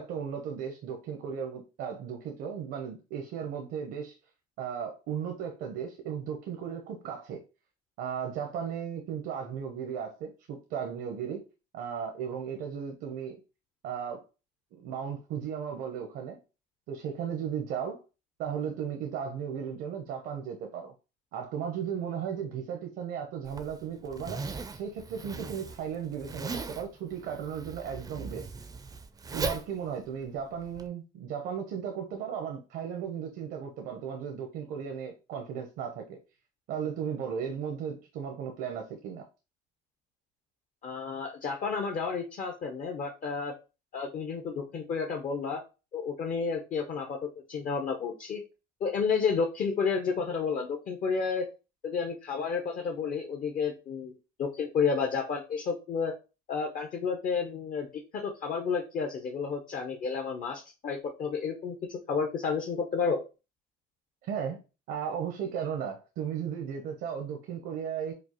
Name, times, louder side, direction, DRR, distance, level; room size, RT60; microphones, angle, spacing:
voice 1, 0.0-4.1 4.6-7.4 8.0-11.5 11.7-13.4 13.8-14.2 14.7-16.4 16.9-18.0 18.4-20.9 21.3-24.4 24.7-28.5 29.3-36.2 36.7-39.2 64.2-64.6 64.9-68.1, right 7 dB, 80° right, 4 dB, 0.8 m, -35 dB
Zipper (clothing), 23.4-30.9, right 4 dB, 20° right, 0.4 m, -39 dB
voice 2, 40.8-43.5 43.9-45.6 45.9-48.4 48.8-51.5 51.8-54.1 54.4-56.1 56.5-57.9 58.1-63.2, left 5 dB, 50° left, 2 dB, 0.7 m, -31 dB
5.0 x 2.0 x 2.9 m, 0.30 s
cardioid pair, 110°, 17 cm